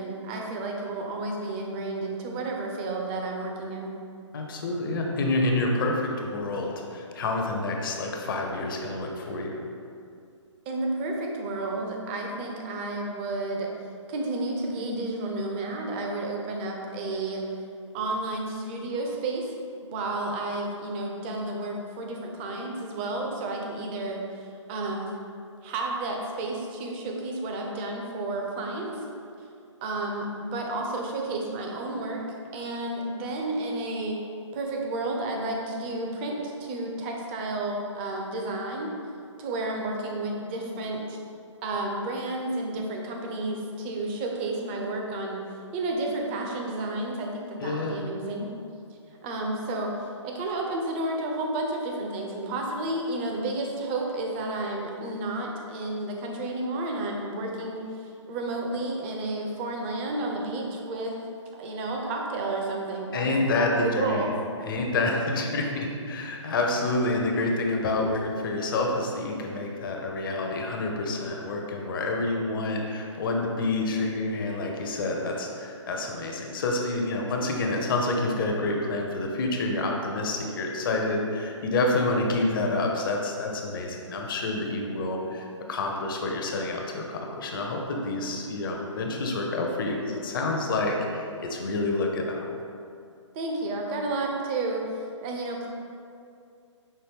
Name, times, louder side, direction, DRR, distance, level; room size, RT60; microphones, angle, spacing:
voice 1, 0.0-4.0 10.7-13.7 14.1-17.4 17.9-19.5 19.9-25.1 25.6-29.0 29.8-32.3 32.5-34.2 34.5-38.9 39.4-41.2 41.6-45.4 45.7-48.5 49.2-49.9 50.2-61.3 61.5-63.3 63.6-64.3 93.3-95.7, right 2 dB, 20° right, 0 dB, 0.5 m, -31 dB
voice 2, 4.3-9.6 47.6-48.0 63.1-64.3 64.6-92.4, left 2 dB, 45° left, 1 dB, 0.6 m, -28 dB
5.6 x 2.6 x 3.4 m, 2.4 s
hypercardioid pair, 140°, 16 cm